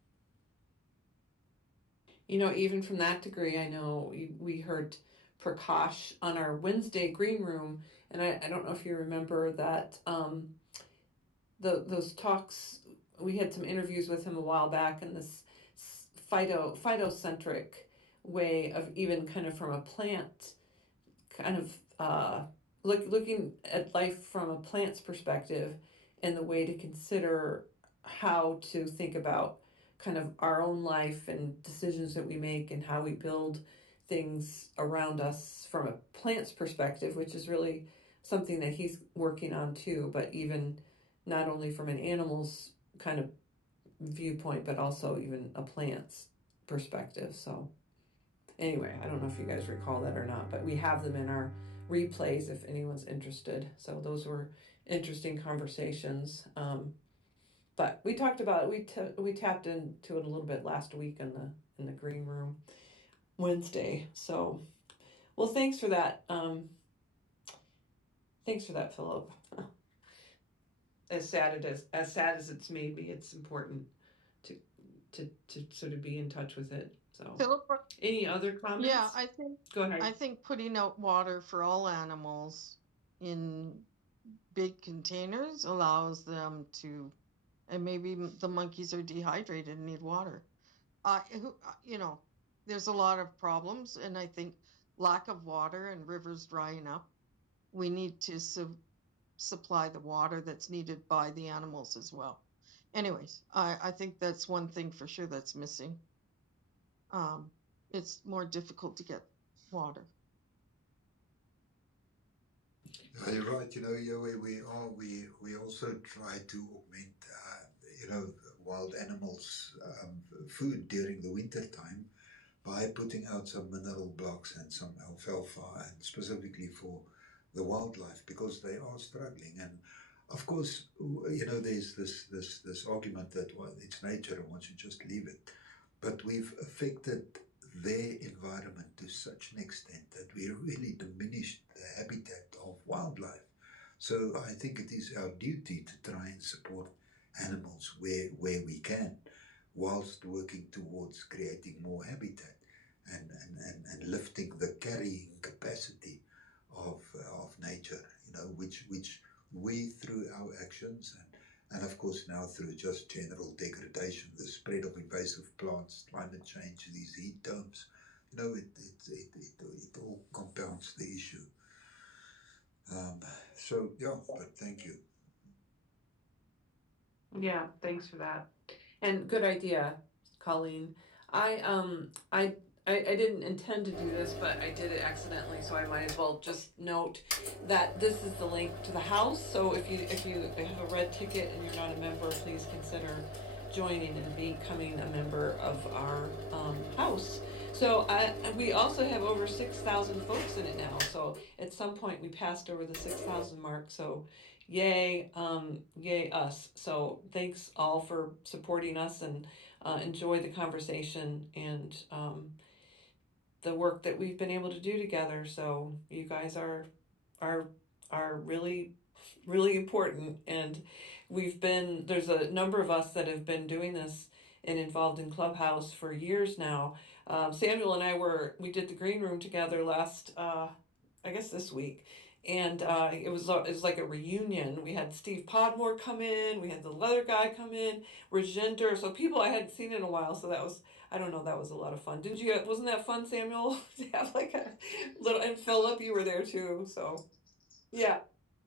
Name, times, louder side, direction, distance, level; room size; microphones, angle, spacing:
voice 1, 2.3-4.9 5.4-10.5 11.6-16.0 16.3-17.8 18.2-20.5 21.3-22.4 22.8-25.8 26.2-27.6 28.0-29.5 30.0-33.7 34.1-37.8 38.2-40.7 41.3-42.7 43.0-43.3 44.0-46.2 46.7-47.7 48.6-51.5 51.9-56.9 57.8-61.5 61.8-63.0 63.4-64.6 65.0-66.7 68.5-69.2 69.6-69.7 70.1-70.3 71.1-73.8 74.4-74.5 75.1-76.9 77.2-77.4 78.0-79.0 79.7-80.1 177.3-178.4 178.7-178.8 179.0-180.0 180.4-182.1 182.3-182.5 182.9-212.5 213.6-216.9 217.4-217.7 218.1-218.9 219.2-230.7 231.2-247.2 247.9-248.1, left 2 dB, 25° left, 1.2 m, -35 dB
Bowed string instrument, 48.7-53.4, right 1 dB, ahead, 1.5 m, -46 dB
voice 2, 77.4-77.8 78.8-79.6 80.0-82.7 83.2-83.8 84.2-87.1 87.7-90.4 91.0-92.2 92.7-94.5 95.0-97.0 97.7-98.8 99.4-102.3 102.7-106.0 107.1-107.5 107.9-109.2 109.7-110.1, right 7 dB, 35° right, 0.3 m, -36 dB
voice 3, 113.1-137.2 137.6-146.9 147.3-172.6 172.9-175.0 175.4-175.5, left 1 dB, 70° left, 1.3 m, -42 dB
sound 1, 183.9-186.6 186.9-187.0 187.3-201.4 202.9-203.4, equal, 40° left, 2.5 m, -41 dB
6.8 x 3.2 x 2.4 m
head